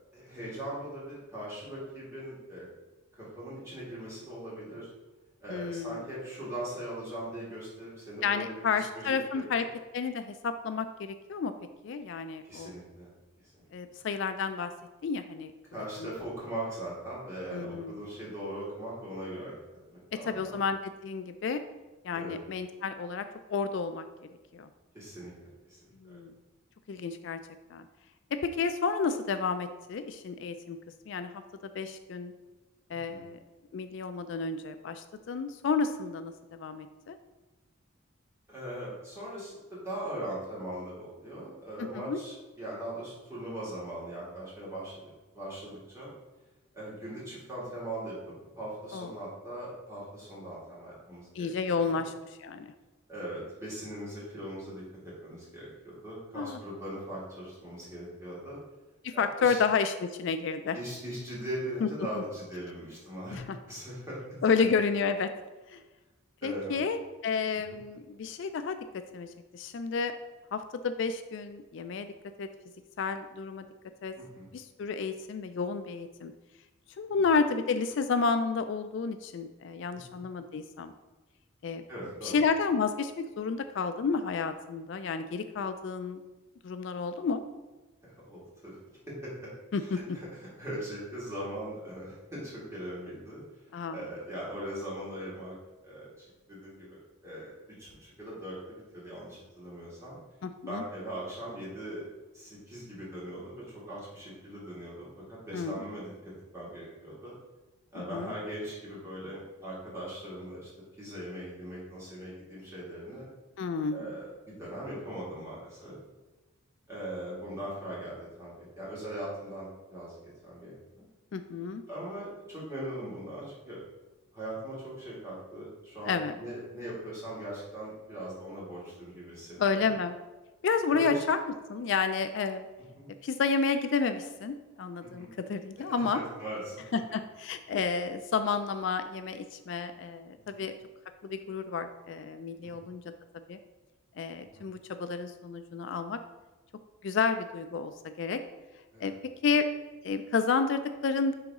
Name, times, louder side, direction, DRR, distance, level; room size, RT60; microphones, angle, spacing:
voice 1, 0.1-2.6 3.1-4.9 5.4-9.7 12.4-13.1 13.4-13.6 15.7-19.5 19.9-20.6 22.1-22.4 24.9-25.3 25.6-25.8 26.0-26.2 33.1-33.2 38.5-45.1 45.3-46.1 46.7-52.0 53.1-58.6 59.1-59.6 60.7-63.4 63.7-64.4 66.4-66.8 67.5-67.8 74.2-74.4 77.1-77.2 80.1-80.2 81.9-82.4 88.0-88.8 89.1-89.5 89.8-93.4 93.9-95.5 95.8-100.2 100.7-102.0 102.3-107.3 107.9-110.7 111.0-113.2 113.9-116.0 116.9-118.1 118.4-120.2 120.4-121.0 121.9-123.8 124.3-129.9 130.9-131.2 133.0-133.1 135.0-135.3 136.1-136.8 140.5-140.6 142.6-142.7 148.9-149.1, right 1 dB, 15° right, -8 dB, 2.5 m, -40 dB
voice 2, 5.5-6.0 8.2-9.7 9.9-11.5 11.8-12.7 13.7-14.7 15.0-15.5 16.0-16.1 17.5-18.1 20.1-21.6 22.0-24.0 24.5-24.7 26.0-26.3 26.9-27.4 27.7-27.9 28.3-30.8 31.1-31.4 31.7-32.3 32.9-33.4 33.7-37.2 41.8-42.2 48.9-49.1 51.4-52.1 52.4-52.7 56.3-56.6 59.0-60.8 61.8-62.2 63.3-63.6 64.4-65.3 65.7-65.8 66.4-68.8 69.1-70.1 70.5-72.1 72.4-72.5 73.0-73.7 74.0-74.1 74.5-76.3 77.0-80.9 81.6-81.8 82.2-86.2 86.6-87.4 89.7-90.2 93.7-94.0 100.4-100.8 105.5-105.8 108.0-108.3 113.6-114.1 121.3-121.8 126.0-126.3 129.6-130.1 130.6-131.4 131.7-132.7 133.2-136.2 136.9-140.7 141.2-143.1 143.5-143.6 144.2-146.2 147.0-148.4 149.0-149.1 149.4-149.7 150.0-151.3, left 5 dB, 55° left, 9 dB, 0.3 m, -31 dB
9.9 x 3.9 x 3.6 m, 1.2 s
head